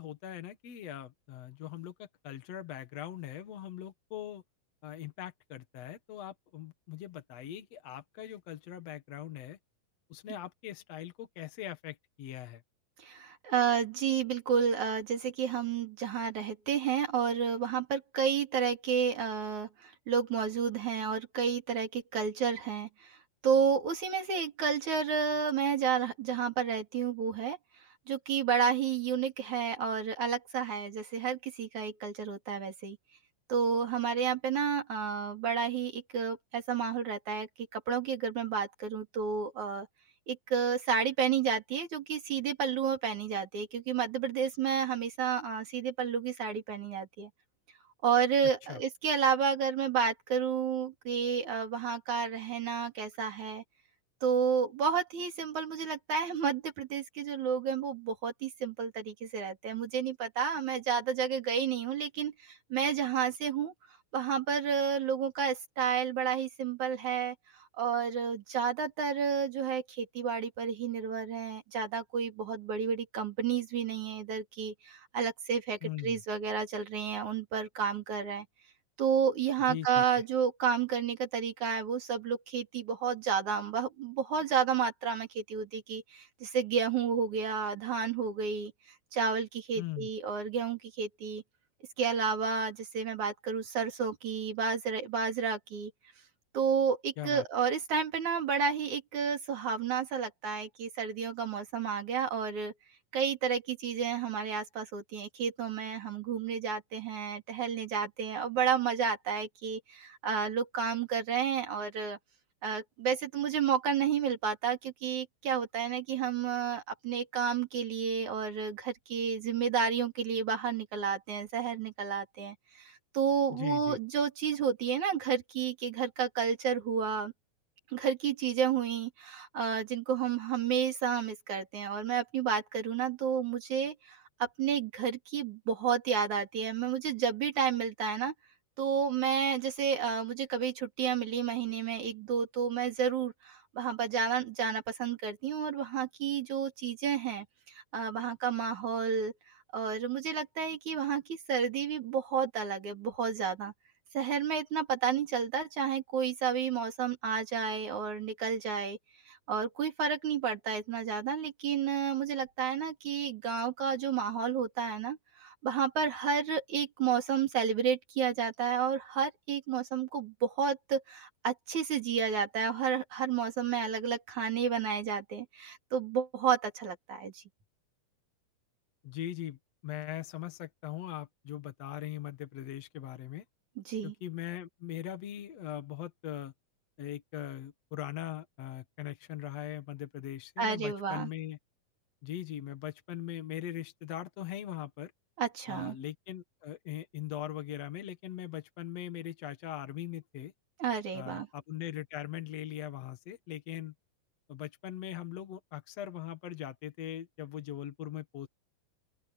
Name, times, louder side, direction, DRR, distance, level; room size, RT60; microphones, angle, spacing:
voice 1, 0.0-4.4 4.8-9.6 10.1-12.6 48.7-48.8 75.8-76.2 79.7-80.1 89.8-90.1 97.2-97.5 123.5-124.0 179.0-179.6 179.8-183.4 184.0-186.5 187.0-191.6 192.2-195.1 195.7-200.5 201.1-203.9 204.5-208.5, left 12 dB, 55° left, 2.4 m, -40 dB
voice 2, 13.0-23.2 23.4-27.6 28.1-33.0 33.5-39.9 40.3-47.3 48.0-53.6 54.2-63.7 64.1-78.5 79.0-88.7 89.1-91.4 92.0-95.9 96.5-102.7 103.1-112.2 112.6-127.3 127.9-138.3 138.8-149.3 149.7-153.7 154.1-159.0 159.3-177.4 183.8-184.1 190.6-191.3 195.4-196.0 200.8-201.5, right 7 dB, 65° right, 4.5 m, -31 dB
open air
omnidirectional pair, 3.7 m